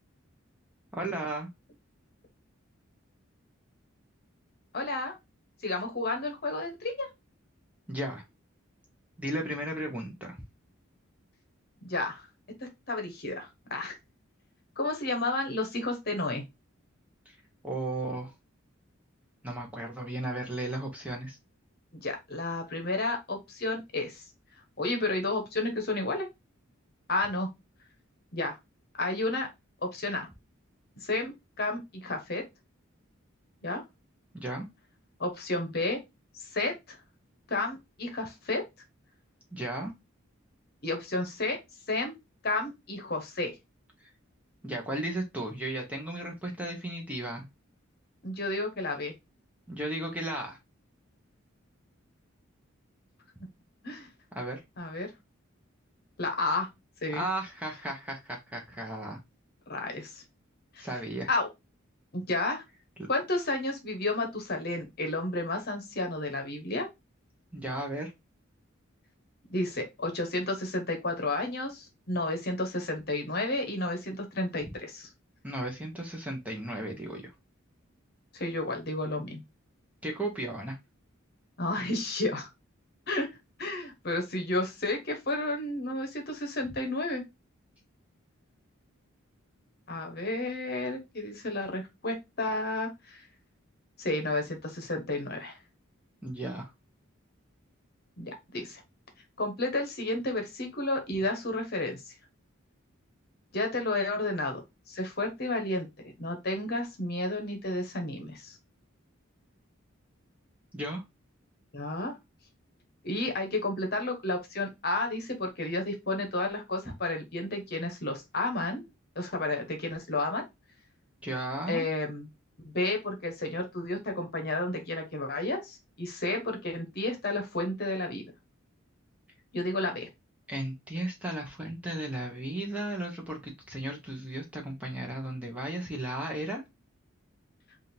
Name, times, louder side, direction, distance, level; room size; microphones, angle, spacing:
voice 1, 0.9-1.5 7.9-8.2 9.2-10.4 17.3-17.4 17.6-18.3 19.4-21.4 34.3-34.7 39.5-39.9 44.6-47.4 49.7-50.6 54.3-54.6 57.1-59.2 60.8-61.3 63.0-63.1 67.5-68.1 75.4-77.3 80.0-80.8 96.2-96.7 110.7-111.0 116.9-117.0 121.2-121.8 130.5-136.6, right 1 dB, 5° right, 0.9 m, -35 dB
voice 2, 4.7-5.1 5.6-7.1 11.8-12.3 12.6-13.9 14.8-16.4 22.0-24.2 24.8-26.3 27.1-27.5 28.3-28.6 29.0-29.5 29.8-30.3 31.0-32.4 33.6-33.8 35.2-36.0 36.3-37.0 37.5-38.6 40.8-41.6 41.9-42.1 42.4-43.5 48.2-49.1 53.8-54.1 54.8-55.1 56.2-56.7 57.0-57.2 59.7-60.2 60.7-60.9 61.3-61.5 62.1-62.6 63.1-66.9 69.5-75.1 78.3-79.4 81.6-82.5 83.1-83.3 83.6-87.2 89.9-93.3 94.0-95.6 98.2-98.8 99.4-102.0 103.5-104.6 104.9-105.9 106.2-108.6 111.7-112.2 113.0-118.8 119.1-120.4 121.7-122.3 122.6-128.2 129.5-130.1, left 2 dB, 50° left, 1.1 m, -31 dB
3.6 x 2.6 x 4.3 m
head